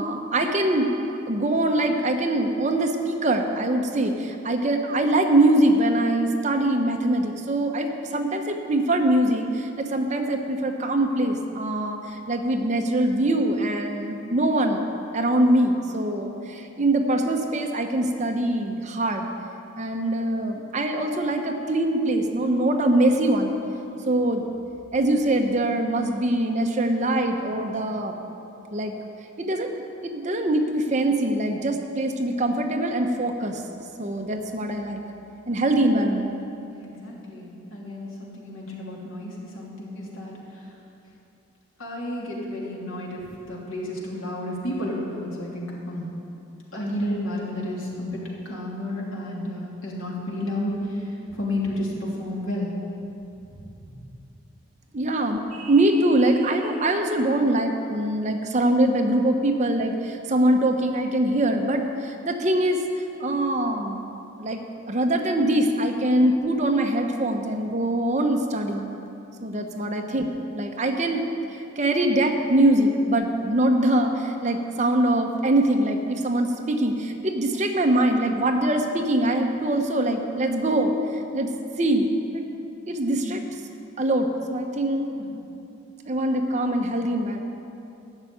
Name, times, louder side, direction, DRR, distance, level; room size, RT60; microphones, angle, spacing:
voice 1, 0.0-14.8 15.1-19.3 19.8-23.5 24.1-24.5 24.9-28.2 28.7-28.9 29.4-29.7 30.0-33.6 34.0-35.0 35.5-36.3 54.9-62.8 63.2-64.0 64.4-64.6 64.9-68.9 69.4-71.2 71.5-81.5 81.8-82.6 82.9-83.4 84.0-85.1 86.1-87.4, right 1 dB, 35° right, 4 dB, 0.9 m, -23 dB
voice 2, 36.7-40.7 41.8-46.1 46.7-52.7 53.4-54.1 69.7-70.0 83.2-83.4 85.1-85.3, left 1 dB, 80° left, -4 dB, 3.0 m, -32 dB
13.0 x 6.7 x 9.0 m, 2.7 s
head